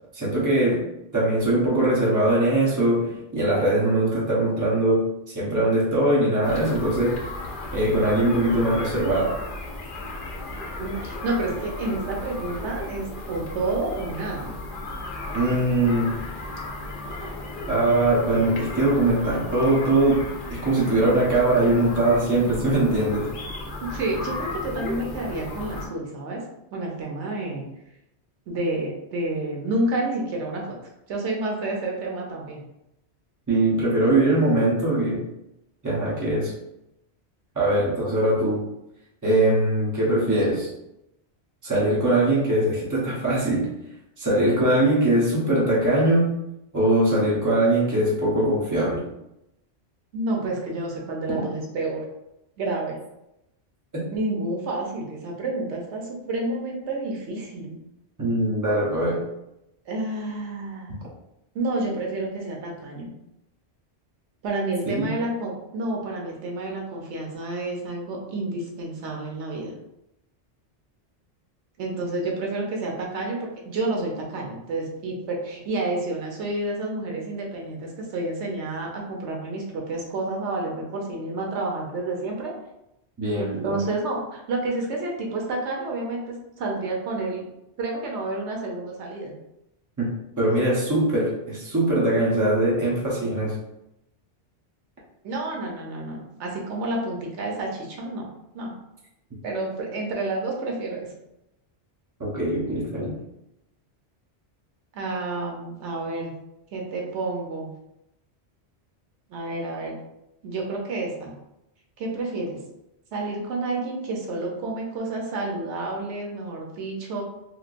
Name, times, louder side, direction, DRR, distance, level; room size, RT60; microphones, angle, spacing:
voice 1, 0.1-0.8 1.1-5.0 5.3-7.2 7.7-9.3 15.3-16.1 17.7-23.3 33.5-35.2 35.8-36.5 37.6-38.6 39.2-40.7 41.6-43.7 44.2-46.3 46.7-49.0 58.2-59.2 64.9-65.1 83.2-83.8 90.0-90.1 90.4-93.5 102.2-103.1, right 1 dB, 20° right, -6 dB, 0.8 m, -21 dB
sound 1, 6.4-25.9, left 2 dB, 55° left, 0.7 m, -34 dB
voice 2, 10.8-14.6 23.8-26.4 26.7-27.7 28.5-30.7 31.1-32.6 50.1-52.0 52.6-53.0 54.1-57.8 59.9-60.9 61.5-63.1 64.4-69.7 71.8-82.5 83.3-86.2 86.6-87.5 87.8-89.3 95.2-98.3 98.5-98.7 99.4-101.1 104.9-106.3 106.7-107.7 109.3-109.9 110.4-111.3 112.0-112.6 113.1-117.2, right 2 dB, 85° right, -1 dB, 1.0 m, -29 dB
3.2 x 2.8 x 2.5 m, 0.87 s
omnidirectional pair, 1.1 m